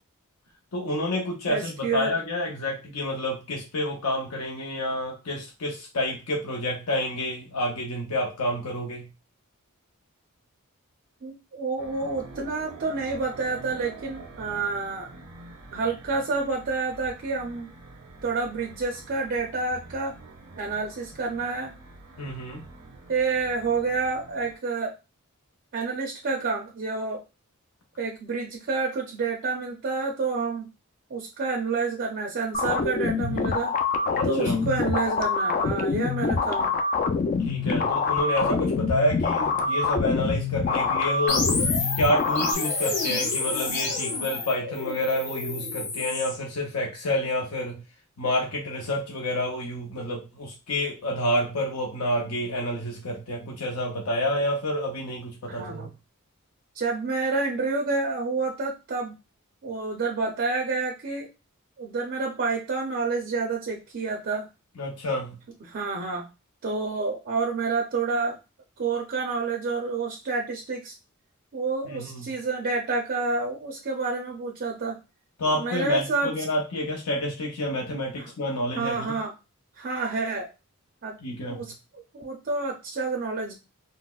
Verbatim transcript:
तो उन्होंने कुछ ऐसे एसक्यूएल। बताया क्या एग्जैक्ट कि मतलब किस पे वो काम करेंगे या किस किस टाइप के प्रोजेक्ट आएंगे आगे जिन पे आप काम करोगे? वो वो उतना तो नहीं बताया था, लेकिन आ, हल्का सा बताया था कि हम थोड़ा ब्रिजेस का डेटा का एनालिसिस करना है। हम्म। ये हो गया एक एनालिस्ट का काम, जो एक ब्रिज का कुछ डेटा मिलता है तो हम उसका एनालाइज करना है। सेंसर का डेटा मिलेगा तो अच्छा। उसको एनालाइज करना है। हाँ, ये मेरा काम है। ठीक है, तो उन्होंने ऐसा कुछ बताया कि ये सब एनालाइज करने के लिए वो क्या टूल्स यूज करते हैं, कि मतलब ये सीक्वल पाइथन वगैरह है वो यूज करते हैं या फिर सिर्फ एक्सेल या फिर मार्केट रिसर्च वगैरह वो यू मतलब उसके आधार पर वो अपना आगे एनालिसिस करते हैं, कुछ ऐसा बताया या फिर अभी नहीं कुछ पता चला? हाँ, जब मेरा इंटरव्यू गया हुआ था तब वो उधर बताया गया कि उधर मेरा पाइथन नॉलेज ज़्यादा चेक किया था। अच्छा। हाँ हाँ। तो और मेरा थोड़ा कोर का नॉलेज और वो स्टैटिस्टिक्स, वो उस हम्म। चीज़ डेटा का उसके बारे में पूछा था। तो आप कोई मेरे मैथ्स हिसाब से वगैरह आती है क्या, स्टैटिस्टिक्स या मैथमेटिक्स में नॉलेज है हाँ क्या? हाँ हाँ है। अब ठीक है। उस वो तो अच्छा नॉलेज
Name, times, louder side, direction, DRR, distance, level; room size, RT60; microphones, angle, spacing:
voice 1, 0.7-9.1 22.2-22.7 34.1-34.6 37.4-41.5 42.0-47.8 48.2-55.9 64.8-65.4 71.9-72.3 75.4-79.2 81.2-81.6, left 1 dB, 75° left, -1 dB, 0.6 m, -29 dB
voice 2, 1.5-2.2 11.2-15.1 15.7-17.7 18.2-20.1 20.6-21.7 23.1-25.0 25.7-27.2 28.0-30.7 31.1-33.7 34.2-36.7 55.5-55.9 56.7-59.1 59.6-61.3 61.8-64.5 65.6-66.3 66.6-68.4 68.8-70.9 71.5-75.0 75.6-76.3 78.2-78.3 78.7-79.3 79.8-80.5 81.0-81.2 81.5-83.5, right 4 dB, 50° right, 1 dB, 0.5 m, -29 dB
sound 1, 11.8-24.6, right 3 dB, 85° right, 0.8 m, -46 dB
sound 2, 32.5-42.5, left 4 dB, 40° left, 0.3 m, -25 dB
sound 3, 41.3-46.4, left 3 dB, 60° left, 0.9 m, -29 dB
4.0 x 2.0 x 2.3 m, 0.29 s
head